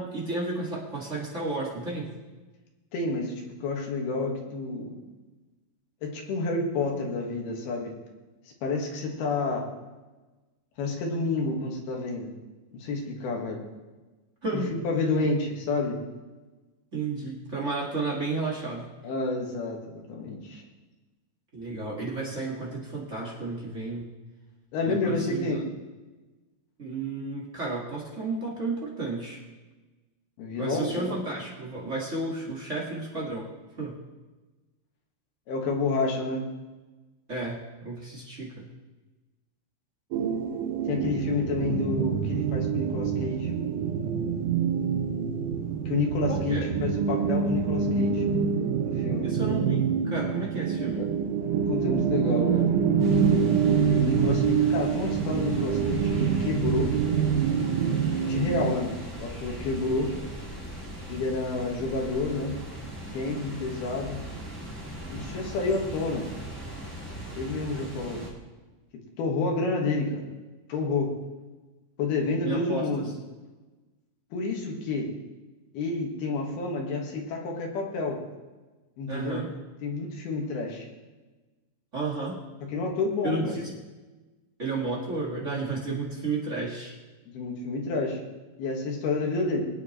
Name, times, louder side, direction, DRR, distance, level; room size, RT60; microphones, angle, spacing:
voice 1, 0.0-2.1 14.4-14.7 16.9-18.9 21.5-24.1 24.8-25.4 26.8-29.4 30.6-33.5 33.8-34.0 37.3-38.6 46.3-46.7 49.2-51.0 72.4-73.1 79.1-79.5 81.9-82.4 83.2-83.7 84.6-86.9, right 3 dB, 35° right, -3 dB, 1.2 m, -32 dB
voice 2, 2.9-5.0 6.0-7.9 8.6-9.6 10.8-12.3 12.7-13.7 14.5-16.0 19.0-20.6 24.7-25.6 30.4-31.2 35.5-36.4 40.9-43.5 45.9-48.2 48.8-49.3 51.0-51.1 51.7-52.8 53.6-56.9 58.2-60.1 61.1-62.6 63.1-64.2 65.1-66.3 67.3-68.2 69.2-70.3 70.7-71.1 72.0-73.1 74.3-75.1 75.7-78.2 79.0-79.4 79.8-80.9 82.7-83.6 87.3-88.2 88.6-89.6, left 3 dB, 90° left, 0 dB, 3.7 m, -29 dB
sound 1, 40.1-58.7, right 7 dB, 75° right, 2.0 m, -26 dB
sound 2, 53.0-68.3, right 1 dB, 5° left, 2.5 m, -39 dB
23.5 x 8.9 x 3.3 m, 1.2 s
omnidirectional pair, 4.4 m